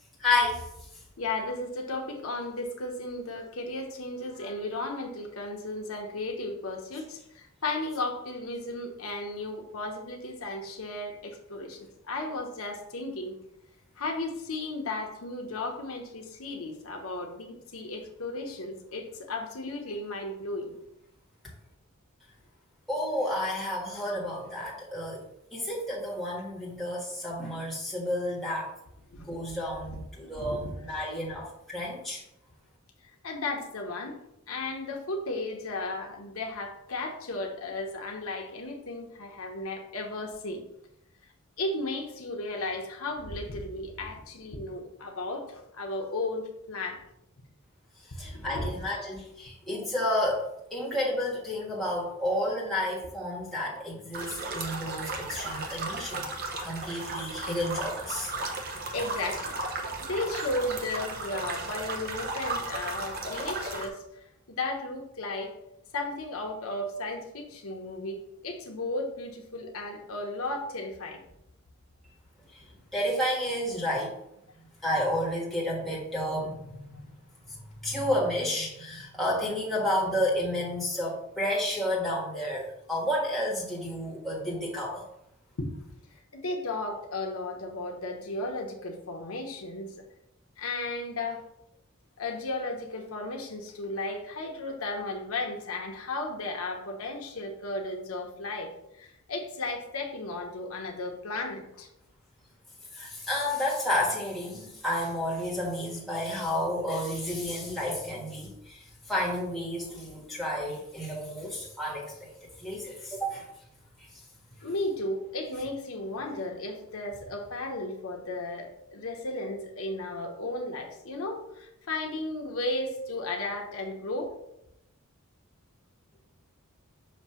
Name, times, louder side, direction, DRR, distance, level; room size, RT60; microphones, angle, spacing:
voice 1, 0.2-0.7 22.9-25.2 25.5-28.7 29.2-32.2 48.2-56.3 56.6-58.3 72.5-72.6 72.9-74.1 74.8-77.0 77.4-85.0 102.9-112.3 112.6-113.5 114.6-114.7, left 1 dB, ahead, -6 dB, 1.5 m, -31 dB
voice 2, 1.2-13.4 14.0-20.7 29.1-29.3 30.4-30.9 33.2-34.2 34.5-40.6 41.6-47.0 48.2-48.7 58.9-59.5 60.0-64.0 64.5-65.5 65.9-71.2 76.9-77.0 85.6-85.7 86.3-89.9 90.6-91.4 92.2-101.9 114.6-124.3, left 2 dB, 90° left, 2 dB, 1.0 m, -34 dB
sound 1, 54.1-63.9, right 2 dB, 45° right, 0.9 m, -35 dB
6.4 x 2.7 x 5.6 m, 0.82 s
head